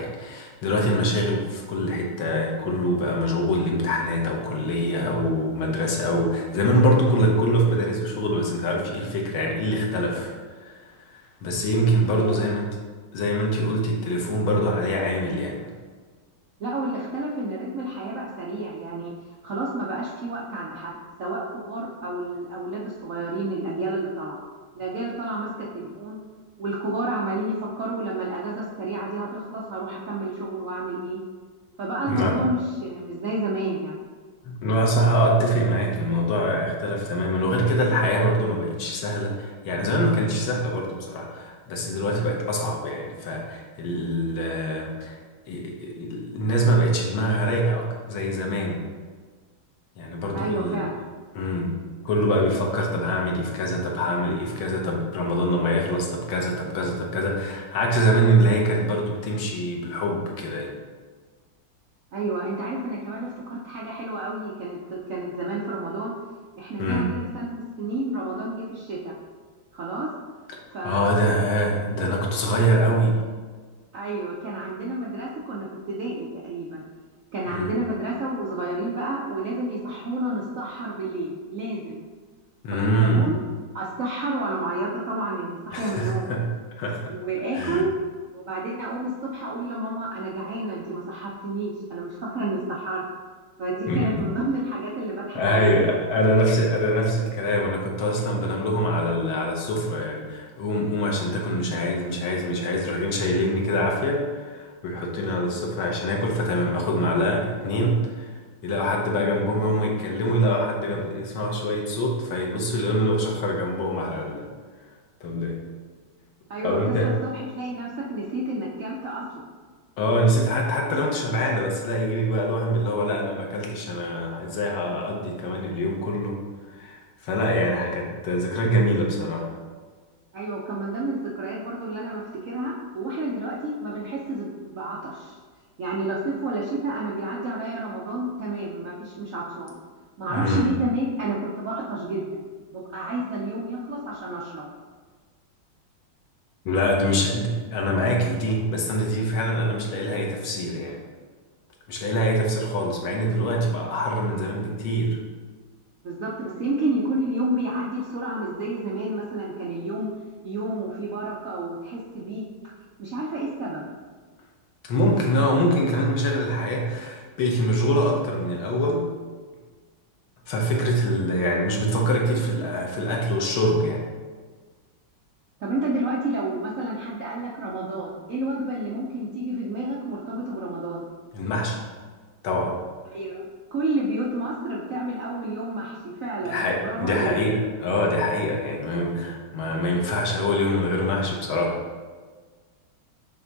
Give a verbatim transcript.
دلوقتي المشاغل في كل حتة، كله بقى مشغول، امتحانات أو كلية أو مدرسة، أو زمان برضو كله كله في مدارس وشغل، بس متعرفش ايه الفكرة، يعني ايه اللي اختلف. بس يمكن برضو زي ما انت زي ما انت قلتي التليفون برضو عليه عامل يعني. لا، واللي اختلف ان رتم الحياة بقى سريع، يعني خلاص ما بقاش في وقت عند حد، سواء كبار او الاولاد الصغيرين، الاجيال اللي طالعة الاجيال اللي طالعة ماسكة التليفون، والكبار عمالين يفكروا لما الاجازة السريعة دي هتخلص هروح اكمل شغل واعمل ايه. فبقى الموضوع لا مش مش زي زمان يعني. لا صح، اه اتفق معاك، الموضوع اختلف تماما. وغير كده الحياة برضو ما بقتش سهلة، يعني زمان ما كانتش سهلة برضو بصراحة، بس دلوقتي بقت أصعب يعني. ف ال- الناس ما بقتش دماغها رايقة زي زمان، يعني برضو ايوه ال... فعلا. مم. كله بقى بيفكر طب هعمل ايه في كذا، طب هعمل ايه في كذا، طب رمضان لما يخلص، طب كذا طب كذا طب كذا، عكس زمان اللي هي كانت برضو بتمشي بالحب كده. ايوه، انت عارف انا كمان افتكرت حاجه حلوه قوي، كانت كانت زمان في رمضان. احنا في امم عندنا سنه من السنين رمضان جه في الشتاء، خلاص. ف اه ده ده انا كنت صغير قوي. ايوه، كان عندنا مدرسه، كنا في ابتدائي تقريبا. كان عندنا امم مدرسه وصغيرين بقى، ولازم يصحونا نتسحر بالليل، لازم. فكنا امم اتسحر وانا معيطه طبعا اني صاحيه من النوم، واكل. وبعدين اقوم الصبح اقول لماما انا جعانه، انت ما سحرتنيش، انا مش فاكره اني سحرت. فدي كانت من ضمن الحاجات اللي بضحك ايوه، عليها. انا نفس انا نفس الكلام، انا كنت اصلا بنام لهم على ال... على السفره يعني. قوم قوم عشان تاكل، مش عايز مش عايز مش عايز، رايحين شايليني كده عافيه ويحطوني على السفره عشان اكل. فتمام، اخد معلقه اتنين، يلاقوا حد بقى جنبهم، هم يتكلموا يلاقوا حد جنب يسمعوا شويه صوت، فيبصوا يلاقوا اللي بشخر جنبهم على ال... طب ليه؟ ايوه، او تصحى انت الصبح تلاقي نفسك نسيت انك كلت اصلا. اه نسيت، حتى حتى لو انت شبعان، بس لا يجيلك بقى الوهم اللي هو لا انا ما اكلتش، انا ازاي هقضي كمان اليوم كله. فلا يعني كانت ذكريات جميلة بصراحة. ايوه، وكان من ضمن الذكريات برضو اللي انا بفتكرها، واحنا دلوقتي ما بنحس بعطش، يعني لا صيف ولا شتاء انا بيعدي عليا رمضان تمام، ما فيش مش عطشان. ما اعرفش ليه امم زمان انا كنت بعطش جدا، ببقى عايزه اليوم يخلص عشان اشرب. لا دي مش انا معاك في دي، بس انا دي فعلا انا مش لاقي لها اي تفسير يعني، مش لاقي لها اي تفسير خالص، مع ان دلوقتي بقى احر من زمان بكتير. بالظبط، بس يمكن يكون اليوم بيعدي بسرعة مش زي زمان، مثلا كان اليوم يوم وفيه بركة وتحس بيه. مش عارفة ايه السبب. ممكن اه ممكن كمان مشاغل الحياة بقت مشغولة اكتر من الاول، ففكرة ال... يعني مش بتفكر كتير في الأ- في الاكل والشرب يعني. طب انت دلوقتي لو مثلا حد قال لك رمضان، ايه الوجبة اللي ممكن تيجي في دماغك مرتبطة برمضان؟ المحشي طبعا. ايوه، كل بيوت مصر بتعمل اول يوم محشي دي فعلا، حقيقة، برافو دي عليك. حقيقة، اه دي حقيقة يعني، ما, ما, ما ينفعش أول يوم من غير محشي بصراحة.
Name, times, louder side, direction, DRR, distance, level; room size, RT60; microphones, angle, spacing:
voice 1, 0.0-10.3 10.6-10.9 11.4-12.7 13.1-15.7 32.1-32.4 34.4-45.2 45.5-48.8 50.0-50.8 51.3-51.8 52.0-60.7 66.8-67.1 70.8-73.2 77.5-77.7 82.6-83.3 85.7-86.5 86.8-87.1 87.5-87.8 93.9-94.3 95.3-108.3 108.6-114.5 115.2-115.6 116.6-117.2 120.0-126.4 126.8-129.5 140.3-140.6 146.6-151.0 151.9-155.2 164.8-169.1 170.5-174.0 181.3-181.8 182.4-182.7 186.4-191.8, equal, 80° left, -1 dB, 1.8 m, -24 dB
voice 2, 12.1-12.4 16.6-24.4 24.7-26.2 26.6-31.2 31.8-34.0 50.3-51.0 62.1-66.1 66.6-69.1 69.7-70.1 70.7-71.1 73.9-76.9 77.3-82.0 83.0-83.4 83.7-86.3 87.0-87.9 88.3-93.0 93.6-96.0 116.5-119.4 130.3-135.4 135.8-139.8 140.2-142.4 142.7-144.7 156.0-160.1 160.4-162.5 163.0-163.8 175.6-181.0 183.1-183.4 183.7-187.3, right 2 dB, 70° right, -4 dB, 0.7 m, -30 dB
6.8 x 3.5 x 3.9 m, 1.5 s
omnidirectional pair, 2.2 m